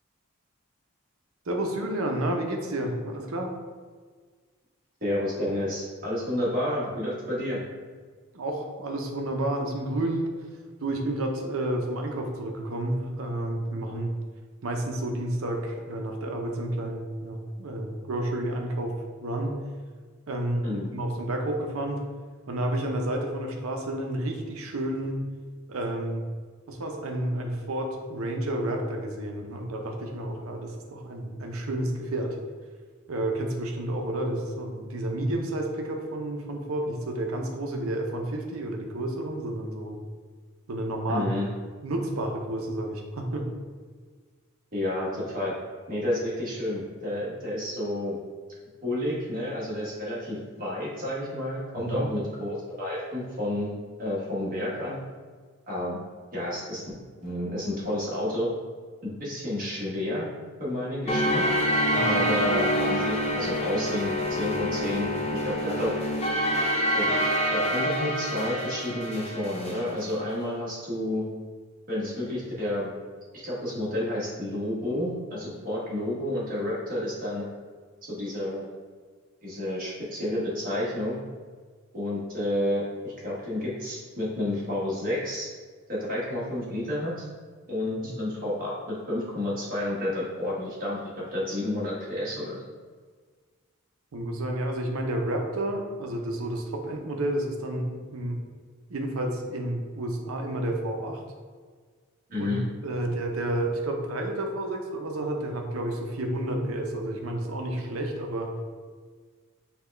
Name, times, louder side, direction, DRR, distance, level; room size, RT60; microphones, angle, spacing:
voice 1, 1.5-3.5 8.3-10.3 10.8-14.1 14.6-18.9 19.2-19.5 20.3-22.0 22.5-25.2 25.7-26.2 26.7-32.4 33.1-40.0 40.7-41.5 41.8-43.5 51.7-52.1 61.9-62.2 88.0-88.1 94.1-98.4 98.9-101.2 102.4-108.5, right 1 dB, 75° right, 3 dB, 0.6 m, -30 dB
voice 2, 5.0-7.6 20.6-20.9 41.1-41.5 44.7-45.5 45.9-48.2 48.8-53.7 54.0-55.0 55.7-56.0 56.3-56.8 57.2-58.5 59.0-60.3 60.6-61.4 62.0-65.9 66.9-67.1 67.5-71.2 71.9-72.9 73.4-77.4 78.0-78.6 79.4-81.2 81.9-85.5 85.9-87.2 87.7-91.0 91.3-92.6 102.3-102.6, left 1 dB, 40° right, -7 dB, 1.3 m, -30 dB
sound 1, 61.1-69.9, equal, 30° left, 0.4 m, -26 dB
5.7 x 2.3 x 3.3 m, 1.6 s
head